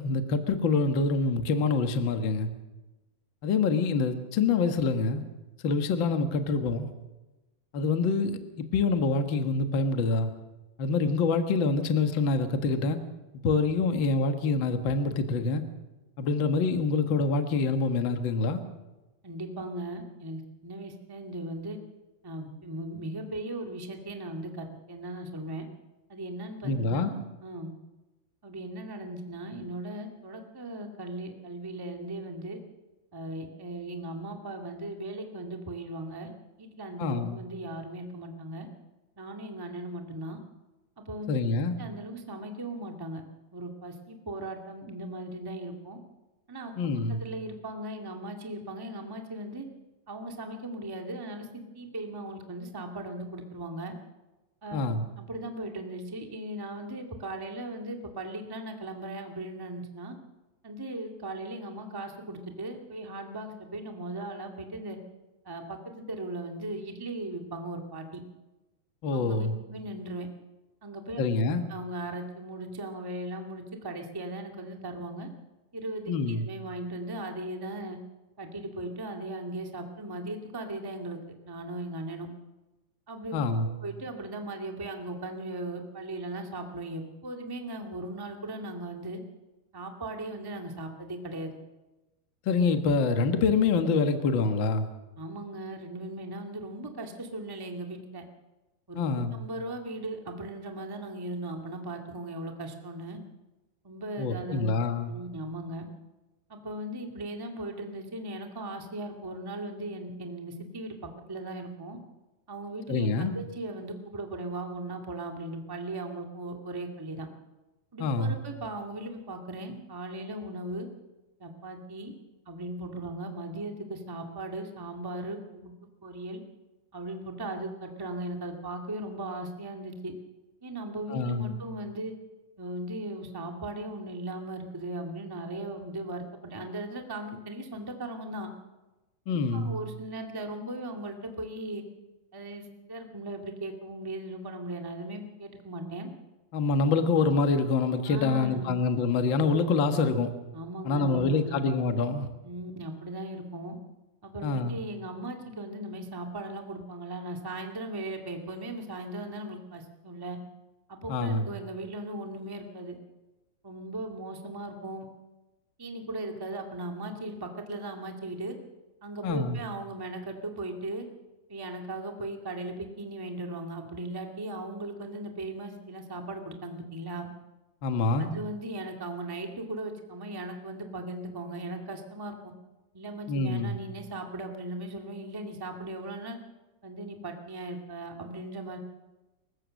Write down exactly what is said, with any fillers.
இந்த கற்றுக்கொள்ளல்ன்றது ரொம்ப முக்கியமான ஒரு விஷயமா இருக்குங்க. அதே மாரி இந்த சின்ன வயசுலங்க, சில விஷயத்தலாம் நம்ம கற்றுருப்போம். அது வந்து இப்பயும் நம்ம வாழ்க்கைக்கு வந்து பயன்படுதா? அது மாரி உங்க வாழ்க்கையில வந்து சின்ன வயசுல நான் இத கத்துக்கிட்டேன். இப்போ வரைக்கும் என் வாழ்க்கைய நான் இத பயன்படுத்திட்டு இருக்கேன். அப்படின்ற மாரி உங்களுக்கோட வாழ்க்கை அனுபவம் எதனா இருக்குங்களா? கண்டிப்பாங்க. எனக்கு சின்ன வயசுல இது வந்து அ மி மிகப்பெரிய ஒரு விஷயத்தையே நான் வந்து கத்துக்கிட்டேன்னு தான் நான் சொல்வேன். அது என்னன்னு அப்படிங்களா? பார்த்தீங்கன்னா, ஆ அப்படி என்ன நடந்துச்சுன்னா, என்னோட தொடக்க கல்வி கல்வியிலேருந்தே வந்து அ எ எங்க அம்மா, அப்பா வந்து வேலைக்கு வந்து போயிருவாங்க. வீட்ல அந்த ஆ. அளவுக்கு வந்து யாருமே இருக்க மாட்டாங்க. நானும் எங்க அண்ணனும் மட்டும் தான். அப்போ வந்து சரிங்க. வீட்ல அந்த அளவுக்கு சமைக்கவும் மாட்டாங்க. ஒரு பசி போராட்டம் இந்த மாதிரி தான் இருக்கும். ஆனா, அக்கம் ம். பக்கத்துல இருப்பாங்க. எங்க அம்மாச்சி இருப்பாங்க. எங்க அம்மாச்சி வந்து அவங்க சமைக்க முடியாது. அதனால சித்தி, பெரியம்மா அவங்களுக்கு வந்து சாப்பாடு வந்து குடுத்துருவாங்க. அ ஆ. அப்படிதான் போயிட்டுருந்துச்சு. எ நான் வந்து இப்ப காலையில வந்து இப்ப பள்ளிக்குலாம் நான் கிளம்புறேன் அப்படின்னு இருந்துச்சுன்னா, வந்து காலையில எங்க அம்மா காசு குடுத்துட்டு, போய் ஹாட் பாக்ஸ்ல போய் நான் மொத ஆளா போயிட்டு இந்த அ பக்கத்து தெருவுல வந்து இட்லி விப்பாங்க ஒரு பாட்டி. ஓ! அவங்க வீட்ல போய் நின்றுவேன். அங்க போய் சரிங்க. அவங்க அரைச்சு முடிச்சு, அவங்க வேலையெல்லாம் முடிச்சு, கடைசியா தான் எனக்கு வந்து தருவாங்க. இருபது இட்லி ம். இது மாரி வாங்கிட்டு வந்து, அதையே தான் கட்டிட்டு போயிட்டு, அதையே அங்கேயே சாப்பிட்டு மதியத்துக்கும் அதே தான் எங்களுக்கு. நானும் எங்க அண்ணனும். அப்படி ஆ. போயிட்டு அப்படிதான் மதியம் போய் அங்க உட்காந்து பள்ளியிலலாம் சாப்பிடுவோம். எப்போதுமேங்க ஒரு நாள் கூட நாங்க வந்து சாப்பாடே வந்து நாங்க சாப்பிட்டதே கிடையாது. சரிங்க. இப்ப ரெண்டு பேருமே வந்து வேலைக்கு போயிடுவாங்களா? ஆமாங்க. ரெண்டு பேருமே. ஏன்னா வந்து ரொம்ப கஷ்ட சூழ்நிலை எங்க வீட்ல. ஒரு ஆ. ரூ. நூற்று ஐம்பது வீடு அப்படின்ற மாரி தான் நாங்க இருந்தோம். அப்பனா பார்த்துக்கோங்க எவ்வளோ கஷ்டம்னு. ரொம்ப ஓ! இதா தான் அப்படிங்களா? இருந்துச்சு. ம். ஆமாங்க. அப்ப வந்து இப்படியே தான் போயிட்டுருந்துச்சு. எனக்கும் ஆசையா இருக்கும். ஒரு நாள் வந்து என் என் எங்க சித்தி வீடு பக்கத்துல தான் இருக்கும். அவங்க வீட்டுக்கு சரிங்க. என் தங்கச்சிய வந்து கூப்பிட போனேன். "வா ஒண்ணா போலாம்" அப்படின்ட்டு. பள்ளி அவங்களுக்கும் ஒ- ஒரே பள்ளி தான். அப்படி ஆ. போறப்ப இப்ப அவங்க வீட்ல போய் பார்க்குறேன். காலையில உணவு, சப்பாத்தி அப்படின்னு போட்டுருக்காங்க. மதியத்துக்கு சாப்பாடு, சாம்பாரு, கூட்டு, பொரியல் அப்படின்னு போட்டு அதுக்கு கட்டுறாங்க. எனக்கு அத பார்க்கவே ரொம்ப ஆசையா இருந்துச்சு. ஏன் நம்ம ஆ. வீட்ல மட்டும் வந்து அ வந்து சாப்பாடே ஒண்ணு இல்லாம இருக்குது அப்படின்னு நெறைய வந்து வருத்தப்பட்டேன். அந்த இடத்துல காமி இத்தனைக்கும் சொந்தக்காரவங்க தான். ம். கேட்பாங்க ஒரு சில நேரத்துல ரொம்பவே அவங்கள்ட்ட போய் அது இதா இருக்கும்ல எப்படி கேட்கவும் முடியாது, எதுவும் பண்ண முடியாது. நான் எதுவுமே கேட்டுக்க மாட்டேன். ஆமா. நம்மளுக்கும் ஒரு மாரி இருக்கும். நம்ம ஆ கேட்டா என்ன நினைப்பாங்கன்ற மாரி. ஆனா உள்ளுக்குள்ள ஆசை இருக்கும். ஆமாங்க. ஆனா நம்ம வெளிய அதேதான். காட்டிக்க மாட்டோம். ம். அப்படிதான் இருக்கும். ஆ. அப்புறமேட்டு எங்க அம்மாச்சிக்கு வந்து இந்த மாரி சாப்பாடெல்லாம் குடுப்பாங்களா, நான் சாயந்தரம் வே இப்ப எப்போதுமே நம்ம சாயந்தரம் தான் நம்மளுக்கு பசிக்கும்ல. அப்போ ஆ. கூட எனக்கு எங்க வீட்ல வந்து ஒண்ணுமே இருக்காது. ரொம்ப மோசமா இருக்கும். தீனி கூட இருக்காது. அப்ப நான் அம்மாச்சி வீடு பக்கத்துல தான் அம்மாச்சி வீடு. அங்க ஆ. போயிருப்பேன். அவங்க மெனக்கட்டு போயிட்டு, போய் எனக்காக போய் கடையில போய் தீனி வாங்கிட்டு வருவாங்க. அப்படி இல்லாட்டி அவங்களுக்கு வந்து இந்த பெரியம்மா, சித்திலாம் சாப்பாடு குடுத்தாங்க பார்த்தீங்களா? ஆமா. அது வந்து எனக்கு அவங்க நைட்டு கூட வச்சுக்காம எனக்கு வந்து பகிர்ந்துக்குவாங்க. எனக்கு கஷ்டமா இருக்கும். "இல்ல அம்மாச்சி ம். வேணாம் நீனே சாப்பிடு" அப்படின்ற மாரி சொல்லுவேன். "இல்ல நீ சாப்பிடு எவ்வளோ நாள் வந்து நீ பட்னியா இருப்ப" அப்படின்ற மாரி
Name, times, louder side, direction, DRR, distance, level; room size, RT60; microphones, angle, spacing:
voice 1, 0.0-2.5 3.4-5.2 5.6-6.9 7.7-10.3 10.8-13.0 13.4-15.6 16.2-18.6 26.6-27.1 37.0-37.4 41.3-41.8 46.8-47.2 54.7-55.0 69.0-69.6 71.2-71.6 76.1-76.5 83.3-83.7 92.4-94.9 98.9-99.4 104.2-105.1 112.9-113.3 118.0-118.3 131.1-131.5 139.3-139.7 146.5-150.3 150.8-152.3 154.4-154.8 161.1-161.4 169.2-169.6 177.8-178.3 183.3-183.7, left 4 dB, 65° left, 7 dB, 1.2 m, -26 dB
voice 2, 19.2-21.8 22.2-25.6 26.1-27.2 27.4-27.7 28.4-32.6 33.1-36.3 36.6-38.7 39.2-40.4 41.0-41.4 41.8-43.2 43.5-46.0 46.5-49.6 50.1-53.9 54.6-60.1 60.6-65.0 65.4-68.2 69.1-70.3 70.8-71.2 71.7-75.3 75.7-78.0 78.4-81.2 81.4-82.3 83.1-83.4 83.8-89.2 89.7-91.5 95.2-98.2 98.9-103.2 103.8-104.7 105.1-105.9 106.5-112.0 112.5-117.3 117.9-120.9 121.4-122.1 122.4-125.7 126.0-126.4 126.9-130.1 130.6-132.1 132.6-138.5 139.3-141.8 142.3-146.1 148.0-148.7 150.5-151.6 152.4-153.8 154.2-160.4 160.9-163.0 163.6-165.1 165.8-168.5 169.0-171.0 171.5-177.3 178.2-182.5 182.9-186.4 186.8-188.8, right 1 dB, 25° right, 3 dB, 0.5 m, -38 dB
27.0 x 15.5 x 6.4 m, 1.1 s
omnidirectional pair, 4.6 m